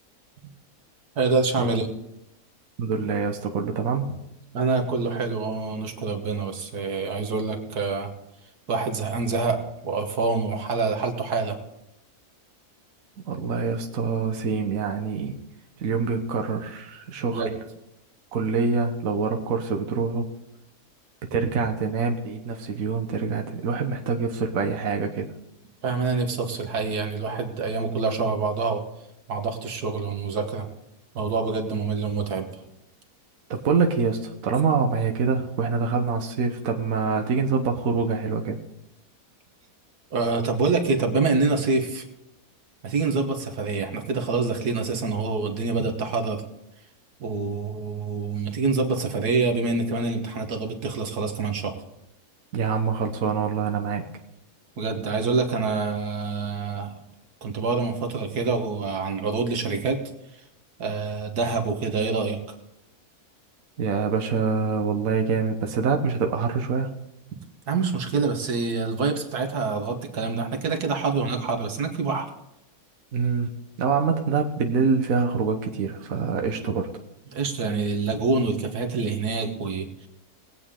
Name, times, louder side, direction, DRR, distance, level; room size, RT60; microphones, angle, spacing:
voice 1, 1.2-1.9 4.5-8.1 8.7-11.6 17.3-17.6 25.8-28.8 29.3-30.7 31.2-32.6 40.1-42.0 42.8-46.4 47.2-51.8 54.8-57.0 57.4-60.0 60.8-62.4 67.7-72.3 77.3-80.1, right 4 dB, 85° right, 4 dB, 1.9 m, -26 dB
voice 2, 2.8-4.2 13.3-15.4 15.8-17.5 18.3-20.3 21.3-25.3 33.5-38.6 52.5-54.1 63.8-66.9 73.1-73.5 73.8-76.9, right 5 dB, 65° right, 3 dB, 1.4 m, -25 dB
20.5 x 8.5 x 3.7 m, 0.86 s
omnidirectional pair, 1.6 m